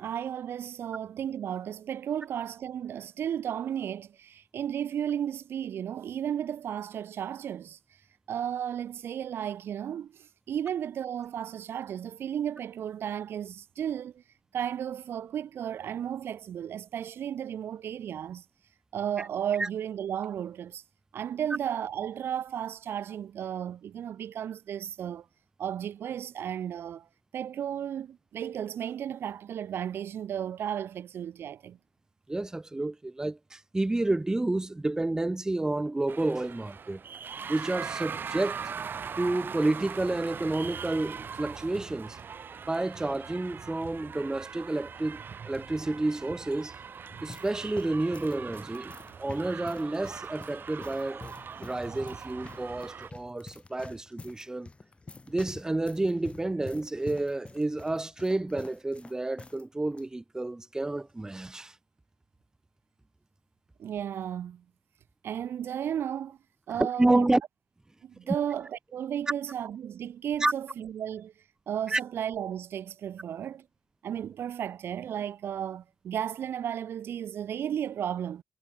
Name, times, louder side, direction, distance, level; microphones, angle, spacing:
voice 1, 0.0-7.8 8.3-14.2 14.5-18.4 18.9-20.8 21.1-25.3 25.6-27.1 27.3-31.8 63.8-64.6 65.2-66.4 66.7-67.2 68.0-71.3 71.7-73.7 74.0-78.4, right 9 dB, 80° right, 0.6 m, -34 dB
voice 2, 32.3-37.0 37.5-38.6 39.2-42.2 42.6-46.7 47.2-51.3 51.6-54.7 55.3-61.7 66.7-67.4 70.4-70.5 71.9-72.0, right 2 dB, 15° right, 0.5 m, -30 dB
sound 1, 36.1-53.1, right 6 dB, 60° right, 4.7 m, -41 dB
sound 2, 46.7-59.6 59.9-60.1 60.8-61.1, left 3 dB, 30° left, 1.5 m, -48 dB
cardioid pair, 80°, 4 cm